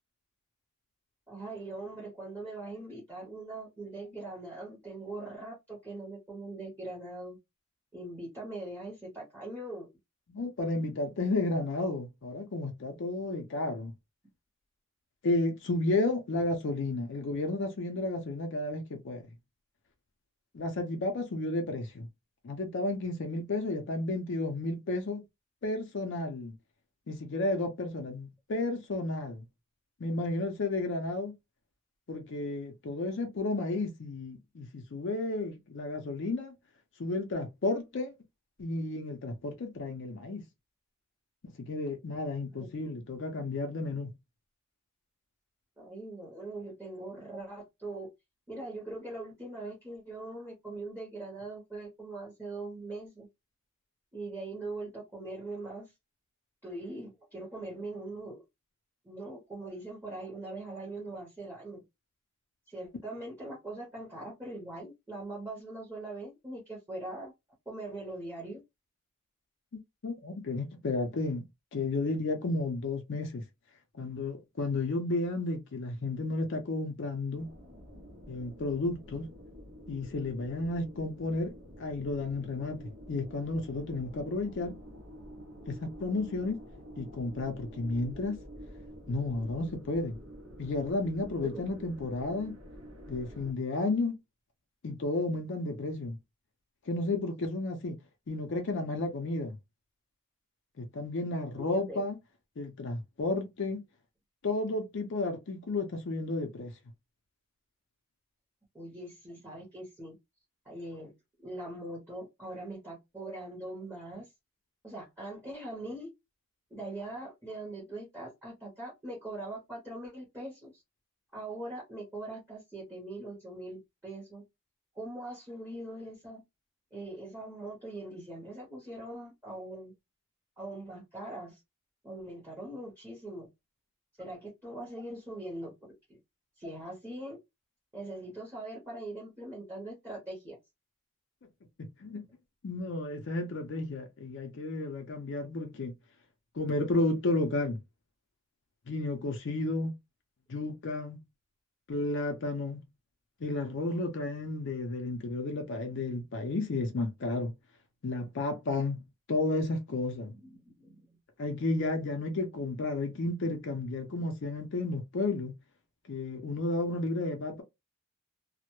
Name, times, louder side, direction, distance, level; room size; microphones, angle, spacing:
voice 1, 1.3-7.4 7.9-9.9 42.5-42.7 45.8-48.1 48.5-53.3 54.1-55.9 56.6-58.4 59.0-61.8 62.7-67.3 67.7-68.6 91.4-91.8 101.6-102.0 108.7-110.1 110.6-111.1 111.4-114.3 114.8-116.1 116.7-120.8 121.3-124.4 124.9-126.4 126.9-129.9 130.6-131.6 132.0-133.5 134.2-135.7 136.1-136.2 136.6-137.4 137.9-140.6 160.3-161.2, right 2 dB, 10° right, 0.8 m, -41 dB
voice 2, 10.3-13.9 15.2-19.2 20.5-22.1 22.4-25.2 25.6-26.5 27.1-29.4 30.0-31.3 32.1-36.5 37.0-38.1 38.6-40.4 41.6-44.1 70.0-71.4 71.7-73.4 73.9-77.5 78.3-79.3 79.9-84.8 85.7-86.6 87.0-88.4 89.1-90.2 90.6-92.6 93.1-94.2 94.8-96.2 96.9-98.0 98.3-99.6 100.8-102.2 102.6-103.8 104.4-106.7 141.8-142.2 142.6-145.9 146.5-147.8 148.9-149.9 150.5-151.2 151.9-152.8 153.4-157.5 158.0-160.3 161.4-165.6 166.1-167.6, left 2 dB, 55° left, 0.4 m, -32 dB
sound 1, 77.4-93.5, equal, 75° right, 0.6 m, -48 dB
2.1 x 2.0 x 2.9 m
head